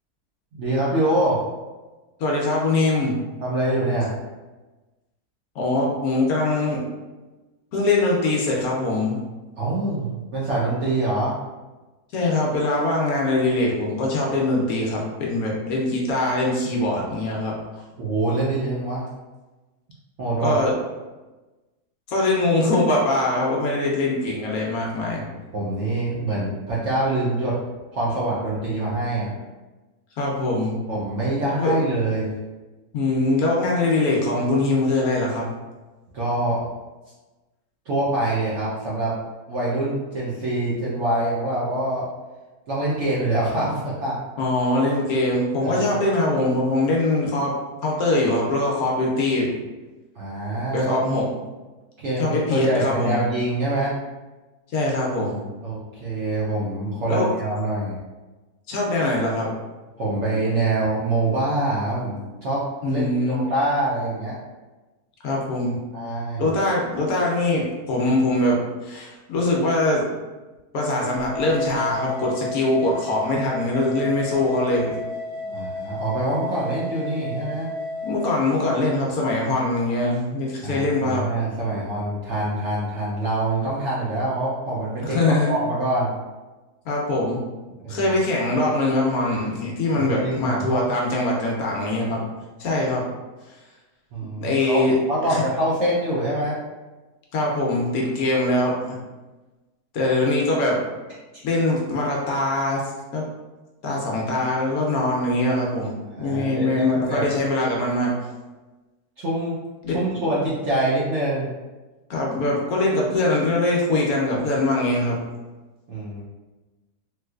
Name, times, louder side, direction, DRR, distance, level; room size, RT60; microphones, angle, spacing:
voice 1, 0.6-1.4 3.4-4.1 9.6-11.3 18.0-19.0 20.2-20.6 25.5-27.6 27.9-29.3 30.9-32.3 36.1-36.7 37.9-39.2 39.5-42.1 42.7-44.2 45.6-46.0 50.2-51.0 52.0-53.9 55.6-58.0 60.0-64.4 65.9-66.5 75.4-77.7 80.6-86.1 87.8-88.2 89.9-90.8 94.1-96.6 106.1-107.2 109.2-109.6 109.9-111.5 115.9-116.2, right 2 dB, 60° right, -6 dB, 0.8 m, -25 dB
voice 2, 2.2-3.1 5.6-6.8 7.7-9.2 12.1-17.5 20.4-20.7 22.1-25.2 30.2-30.8 31.5-31.7 32.9-35.5 44.4-47.5 47.8-49.5 50.7-51.3 52.2-53.2 54.7-55.4 57.1-57.3 58.7-59.5 62.8-63.4 65.2-65.8 66.4-70.1 70.7-74.9 78.0-81.3 85.0-85.6 86.9-87.4 87.9-92.2 92.6-93.0 94.4-95.0 95.3-95.4 97.3-99.0 99.9-100.8 101.4-102.8 103.1-103.2 103.8-105.9 106.2-108.1 109.8-110.0 112.1-115.2, left 2 dB, 70° left, -2 dB, 1.1 m, -22 dB
sound 1, 71.1-78.8, left 2 dB, 90° right, 0.4 m, -32 dB
3.1 x 3.1 x 2.3 m, 1.2 s
omnidirectional pair, 1.7 m